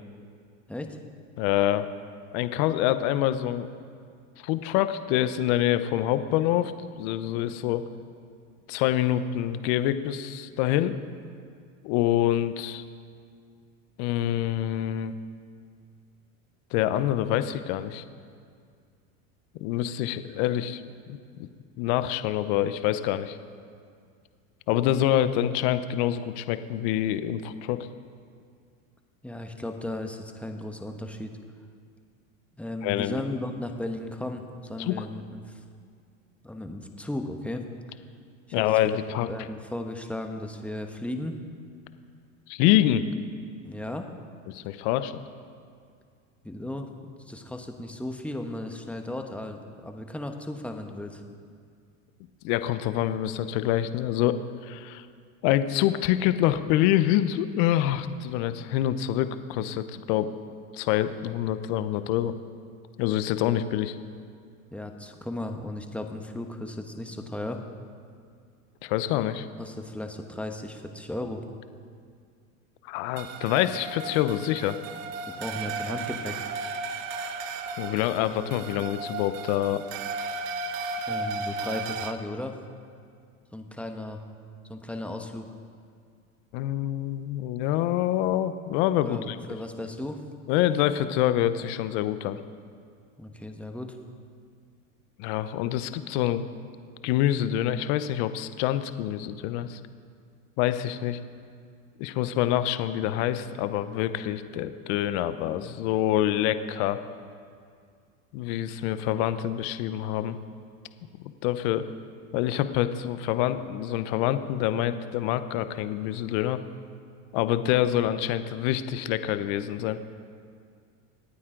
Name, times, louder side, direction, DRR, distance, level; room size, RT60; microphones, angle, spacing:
voice 1, 1.4-1.9 2.3-3.7 4.4-7.8 8.7-11.0 11.8-12.8 14.0-15.1 16.7-18.0 19.6-20.8 21.1-21.5 21.8-23.4 24.7-27.8 32.8-33.2 34.8-35.0 38.5-39.3 42.5-43.1 44.5-45.1 52.4-54.4 54.6-55.0 55.4-60.3 60.7-62.4 63.0-63.9 68.8-69.5 72.8-74.8 77.8-79.8 86.5-89.4 90.5-92.4 95.2-96.5 97.0-99.8 100.6-101.2 102.0-107.0 108.3-110.4 111.2-111.8 112.3-116.6 117.3-120.0, left 12 dB, 60° left, 12 dB, 0.9 m, -26 dB
voice 2, 29.2-31.3 32.6-35.6 36.4-37.7 38.5-39.0 39.3-41.4 43.6-44.1 46.4-46.9 47.3-51.2 64.7-67.6 69.6-71.4 75.3-76.4 81.1-82.6 83.5-84.2 84.7-85.5 89.0-90.2 93.2-94.0, left 1 dB, 5° left, 4 dB, 1.1 m, -35 dB
sound 1, 73.2-82.1, right 4 dB, 70° right, 1.1 m, -35 dB
25.5 x 9.4 x 3.8 m, 2.2 s
supercardioid pair, 110°, 40 cm